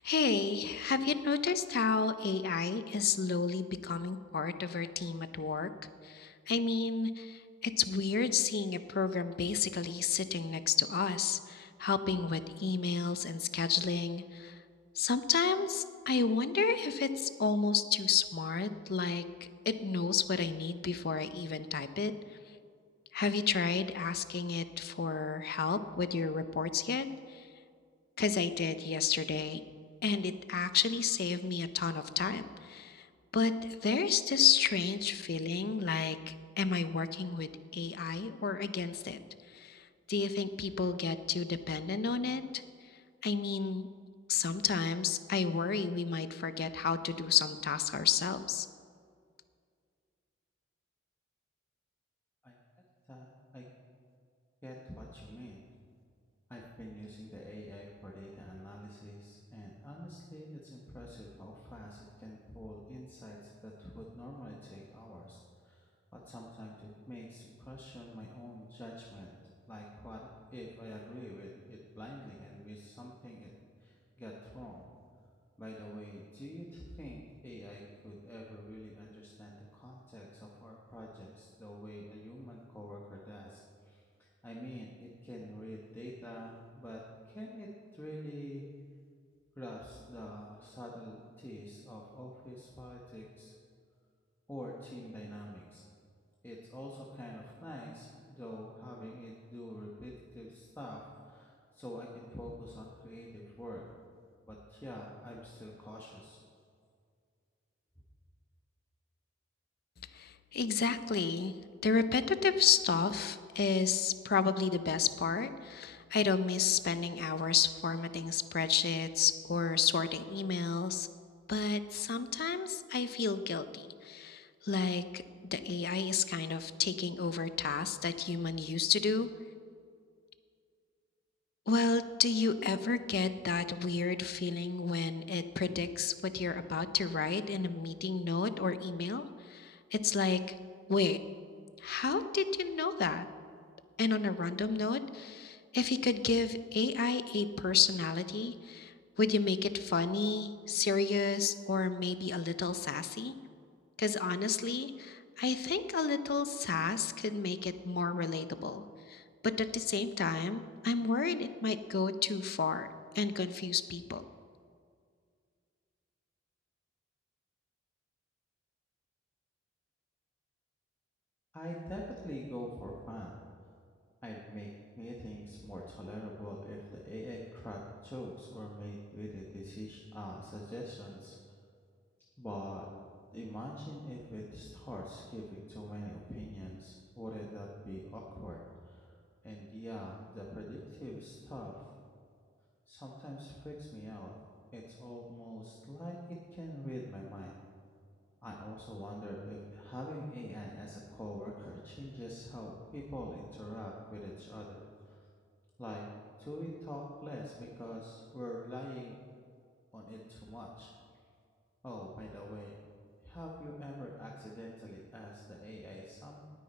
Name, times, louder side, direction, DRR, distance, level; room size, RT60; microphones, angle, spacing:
voice 1, 0.0-5.7 6.0-14.6 15.0-19.2 19.7-22.1 23.1-27.4 28.2-29.6 30.0-33.1 33.3-39.2 39.5-42.6 43.2-43.9 44.3-48.7 110.1-111.5 111.8-121.1 121.5-125.2 125.5-129.3 131.7-139.2 139.5-140.6 140.9-141.2 141.8-143.3 144.0-153.3 154.0-162.9 163.1-164.2, left 5 dB, 55° left, 13 dB, 0.5 m, -31 dB
voice 2, 53.1-53.6 54.6-55.6 56.5-69.3 69.7-73.5 73.8-74.9 75.6-88.6 89.5-93.5 94.5-95.8 96.4-103.8 104.4-106.4 171.5-173.4 174.2-181.6 182.4-182.9 183.3-191.9 192.9-194.3 194.7-197.6 198.4-205.3 205.8-206.1 206.4-209.2 209.9-211.3 211.8-212.8 213.2-216.5, equal, 10° left, -3 dB, 1.1 m, -46 dB
19.0 x 9.5 x 4.3 m, 2.2 s
head